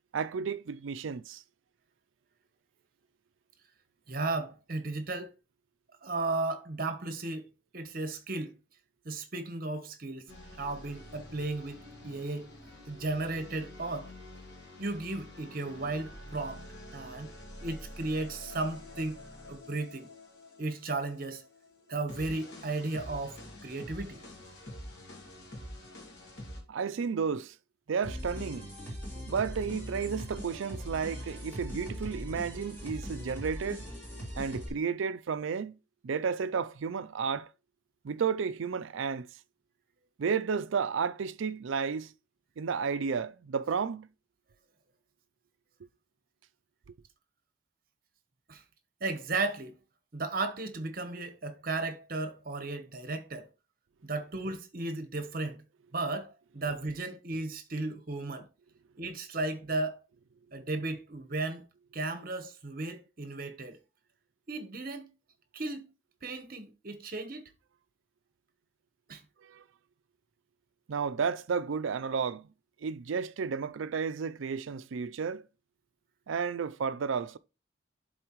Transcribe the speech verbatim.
aquatic with missions. Yeah, a digital uh, diplomacy, it's a skill. Speaking of skills, have been uh, playing with A I generated art. You give it a wild prompt and it creates something breathing. It challenges the very idea of creativity. I've seen those. They are stunning. But it raises the questions like if a beautiful imagine is generated and created from a dataset of human art without a human hands, where does the artistic lies in the idea, the prompt? Exactly. The artist become a, a character or a director. The tools is different, but the vision is still human. It's like the uh, debate when cameras were invented. It didn't kill painting, it changed it. Now that's the good analog. It just democratizes creation's future and further also.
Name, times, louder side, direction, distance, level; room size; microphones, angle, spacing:
voice 1, 0.1-1.4 26.7-27.6 27.9-28.7 29.3-33.9 34.4-35.8 36.0-37.5 38.0-39.3 40.2-42.1 42.6-44.1 69.4-69.6 70.9-72.5 72.8-75.4 76.3-77.4, right 6 dB, 75° right, 0.4 m, -32 dB
voice 2, 4.1-5.3 6.0-7.5 7.7-8.6 9.0-10.3 10.6-12.5 12.9-14.1 14.8-16.7 16.9-17.3 17.6-19.2 19.5-20.1 20.6-21.4 21.9-24.2 48.5-48.6 49.0-49.8 50.1-53.5 54.0-55.6 55.9-58.5 59.0-60.0 60.5-61.7 61.9-63.8 64.5-65.1 65.5-65.9 66.2-67.4 69.1-69.2, right 2 dB, 45° right, 1.0 m, -35 dB
sound 1, 10.3-26.6, left 1 dB, 55° left, 2.1 m, -47 dB
sound 2, 28.0-34.7, equal, 10° left, 3.0 m, -40 dB
11.5 x 4.0 x 3.0 m
head